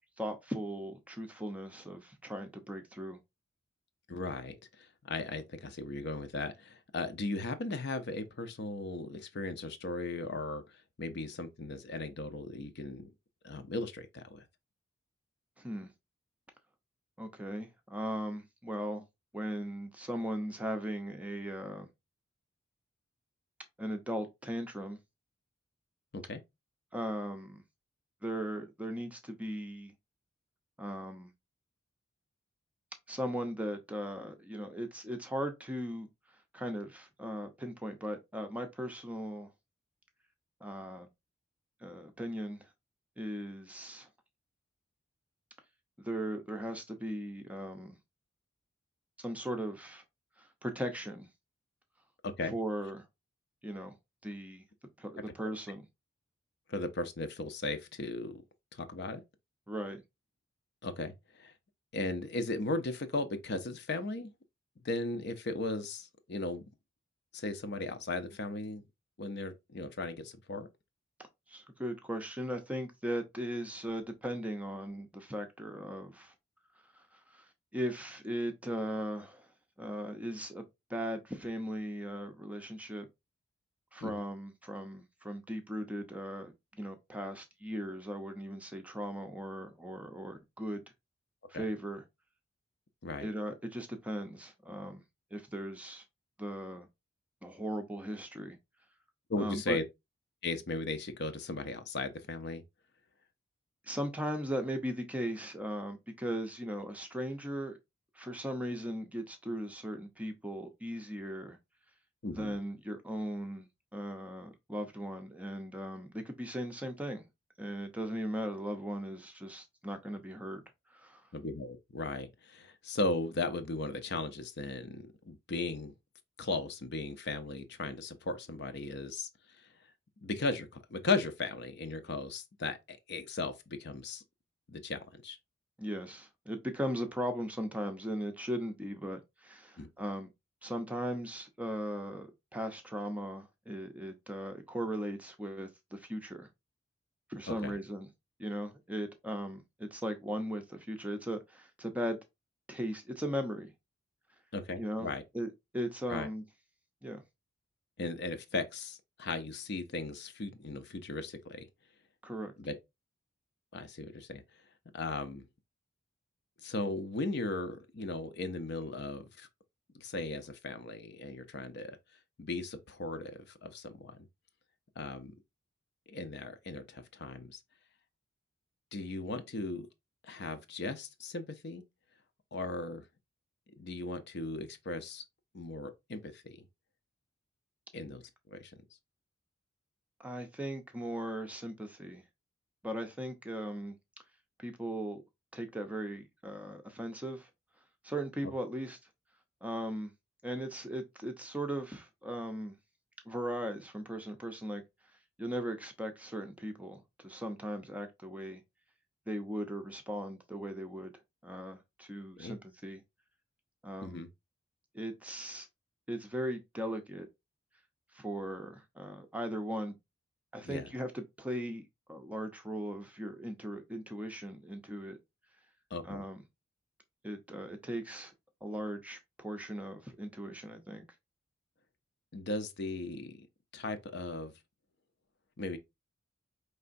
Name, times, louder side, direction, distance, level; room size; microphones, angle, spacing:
voice 1, 0.2-3.2 15.6-15.9 17.2-19.0 19.3-21.9 23.8-25.0 26.9-27.6 28.2-29.9 30.8-31.3 33.1-36.1 36.5-39.5 40.6-41.1 41.8-42.7 43.2-44.1 46.0-48.0 49.2-50.0 50.4-51.3 52.5-53.1 53.6-54.0 54.2-54.6 55.0-55.8 59.7-60.0 71.2-76.3 76.9-79.5 79.8-83.1 83.9-90.8 91.5-92.0 93.2-95.0 95.3-96.0 96.4-96.9 97.4-98.6 99.4-99.8 103.9-107.8 108.1-111.6 112.4-117.2 117.6-120.6 120.9-121.2 135.8-140.3 140.6-146.5 147.3-148.1 148.4-152.2 152.7-153.7 154.8-155.1 155.3-156.4 157.0-157.2 162.2-162.5 190.2-192.2 192.8-194.0 194.6-195.2 195.5-197.5 198.0-199.0 199.6-200.1 200.4-202.8 203.3-204.8 205.4-208.6 209.3-211.1 211.4-213.0 213.8-214.2 214.9-215.7 216.1-217.3 218.1-219.9 220.5-225.2 226.0-226.4 227.2-228.3 228.6-231.0, equal, 5° right, 0.5 m, -38 dB
voice 2, 4.1-13.1 13.4-14.5 26.1-26.4 52.2-52.5 56.7-58.4 58.7-59.2 60.8-61.5 61.9-64.3 64.8-66.6 67.3-68.8 69.2-70.7 84.0-84.2 91.5-91.6 93.0-93.3 99.3-99.8 100.4-102.6 112.2-112.6 121.3-125.9 126.4-129.3 129.6-129.7 130.2-134.2 134.7-135.4 139.8-139.9 147.5-147.8 154.5-155.2 156.1-156.3 158.0-161.6 162.6-162.7 163.7-164.4 164.9-165.5 166.6-169.5 169.9-172.0 172.4-174.2 175.0-175.3 176.1-177.6 178.9-179.9 180.2-181.8 182.5-183.0 183.8-185.2 185.5-186.6 187.9-188.7 212.4-212.5 214.0-214.3 220.6-220.9 225.9-226.2 232.3-233.5 233.7-234.5 235.6-235.8, left 3 dB, 55° left, 0.6 m, -37 dB
4.8 x 3.3 x 2.5 m
head